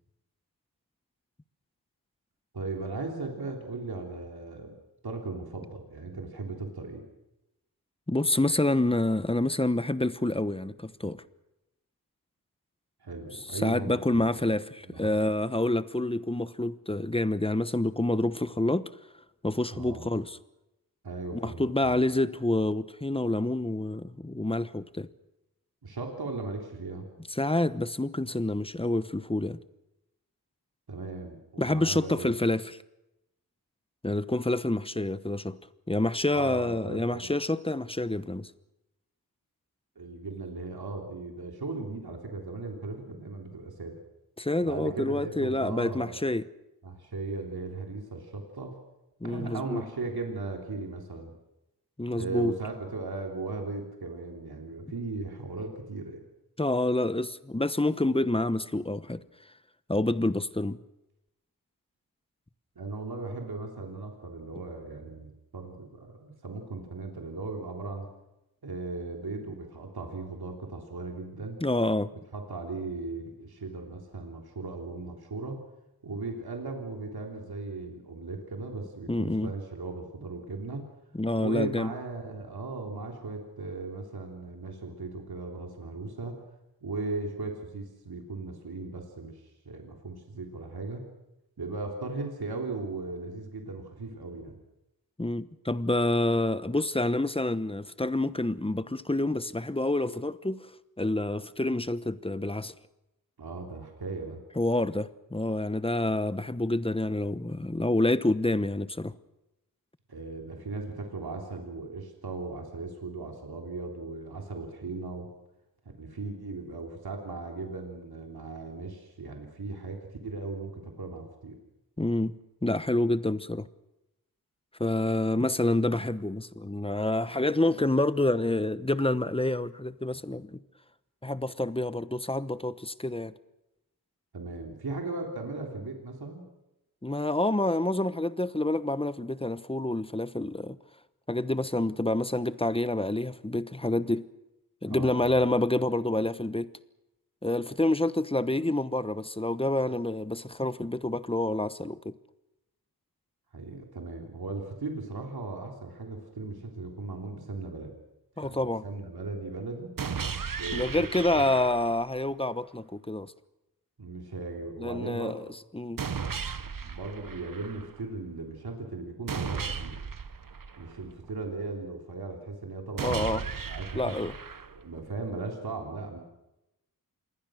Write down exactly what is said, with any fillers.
طيب انا عايزك بقى تقول لي على فطارك المفضل، يعني انت بتحب تفطر ايه؟ بص مثلا، آه، انا مثلا بحب الفول قوي يعني كفطار. حلو، اي ساعات نوع من باكل معاه الفول؟ فلافل. اه. أه هقول لك فول يكون مخلوط جامد، يعني مثلا بيكون مضروب في الخلاط، ما فيهوش حبوب اه. خالص، ايوه ومحطوط فهمت. بقى عليه زيت و- وطحينة وليمون و- وملح وبتاع. شطه ولا مالكش فيها؟ ساعات بس ممكن سنة، مش قوي في الفول يعني. تمام، بحب ومعاه الشطة في مثلا؟ الفلافل، يعني تكون فلافل محشية كده شطة، يا محشية اه. يا محشية شطة يا محشية جبنة مثلا. الجبنه اللي هي اه دي ده شغل جديد على فكره. زمان الفلافل كانت دايما بتبقى ساده، سادة، بعد اه كده دلوقتي لقيتهم لا بقت اه محشية. محشيه اللي هي الهريسه الشطه. مم، او مظبوط. محشيه جبنه كيري مثلا. آه، مظبوط. وساعات بتبقى جواها بيض كمان، يعني بيبقى في حوارات كتيره يعني. اه آه، لا بس بس ممكن بيض معاه مسلوق او حاجة، او بيض بالبسطرمة. انا والله بحب مثلا ان انا افطر اللي هو يعني فطار بيبقى بيسموه كونتيننتال، اللي هو بيبقى عباره عن آه، بيض وبيتقطع فيه خضار قطع صغيره جدا. اه اه. بيتحط عليه شيدر مثلا مبشوره او رومي مبشوره، وبيتقلب وبيتعمل زي الاومليت كده، بس بيكون امم. سبانيش اللي هو بالخضار والجبنه. اه لا جامد. ومعاه اه ومعاه شويه آه، مثلا ماشي بوتيتو كده، بطاطس مهروسه، وشويه سوسيس بيكون مسلوقين بس مش ما فيهمش زيت ولا حاجه. بيبقى فطار هيلسي قوي ولذيذ جدا وخفيف قوي يعني. مم. طب آه، بص يعني مثلا فطار ممكن ما باكلوش كل يوم بس بحبه قوي لو فطرته، الفطير المشلتت بالعسل. اه ده حكايه ده. حوار ده، اه يعني ده بحبه جدا يعني، لو لو لقيته قدامي يعني بصراحة. آه، ده في ناس بتاكله بعسل وقشطه وعسل اسود وعسل ابيض وعسل وطحينه و... يعني في بيبقى، وفي ساعات مع جبن مع مش، يعني في حاجات كتير قوي ممكن تاكلها مع الفطير. مم. لا حلو جدا بصراحة. فمثلا ده بحبه مثلا، آه، حاجات ممكن برضو يعني الجبنة المقلية والحاجات دي مثلا بحب افطر بيها برضو، ساعات بطاطس كده يعني. تمام. في حاجه بقى بتعملها في البيت مثلا؟ ما اه ما معظم الحاجات دي خلي بالك بعملها في البيت، يعني الفول والفلافل، آه، الحاجات دي مثلا بتبقى مثلا جبت عجينة بقليها في البيت، الحاجات دي. اه الجبنة المقلية اه. لما بجيبها برضو بقليها في البيت. آه، الفطير مشلتت لا بيجي من بره، بس لو جابها يعني ب- بسخنه في البيت وباكله هو والعسل وكده. حقيقة تمام. هو الفطير بصراحة أحسن حاجة في الفطير المشلتت يكون معمول بسمنة بلدي، اه يعني طبعا. سمنة بلدي بلدي. ده غير كده بتبقى هيوجع بطنك وكده اصلا. مش هيعجبك. لان وبعدين برضه مم. برضه بيعجبني الفطير المشلتت اللي بيكون طبقات كتير، مش الفطيرة اللي هي الرفيعة اللي تحس إن هي اه طبقة واحدة. اه. ساعات لا بتبقى بيبقى فاهم ملهاش طعم. لا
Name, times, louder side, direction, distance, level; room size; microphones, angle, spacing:
voice 1, 2.5-4.8 5.0-7.0 13.0-14.3 14.8-15.1 19.7-20.1 21.0-22.0 25.8-27.1 30.9-32.4 36.3-37.3 40.0-44.0 44.6-46.3 46.8-48.7 49.2-51.3 52.1-56.2 62.8-68.1 68.6-71.6 72.1-75.6 76.0-80.8 81.3-86.4 86.8-91.0 91.6-94.6 103.4-104.4 110.1-115.3 116.0-121.6 134.3-136.4 144.9-145.4 153.5-157.9 158.4-159.9 160.6-161.5 164.0-165.4 166.8-170.0 170.8-174.2 174.8-176.2, right 3 dB, 80° right, 3.5 m, -37 dB
voice 2, 8.1-11.2 13.5-18.9 19.4-20.4 21.4-25.1 27.3-29.6 31.6-32.8 34.0-35.6 35.9-38.5 44.4-46.5 49.2-49.8 52.0-52.5 56.6-59.2 59.9-60.8 71.6-72.1 79.1-79.5 81.2-81.9 95.2-100.7 101.0-102.7 104.6-109.1 122.0-123.7 124.8-130.6 131.2-133.3 137.0-140.8 141.3-144.3 144.8-146.7 147.4-152.1 158.4-158.8 160.7-163.3 164.8-165.4 165.7-166.0 173.0-173.4 173.9-174.3, left 1 dB, 15° left, 1.0 m, -28 dB
sound 1, 160.0-162.0 166.0-168.0 169.3-171.3 173.0-175.0, right 6 dB, 60° right, 1.1 m, -36 dB
27.0 x 21.0 x 6.4 m
wide cardioid pair, 60°, 37 cm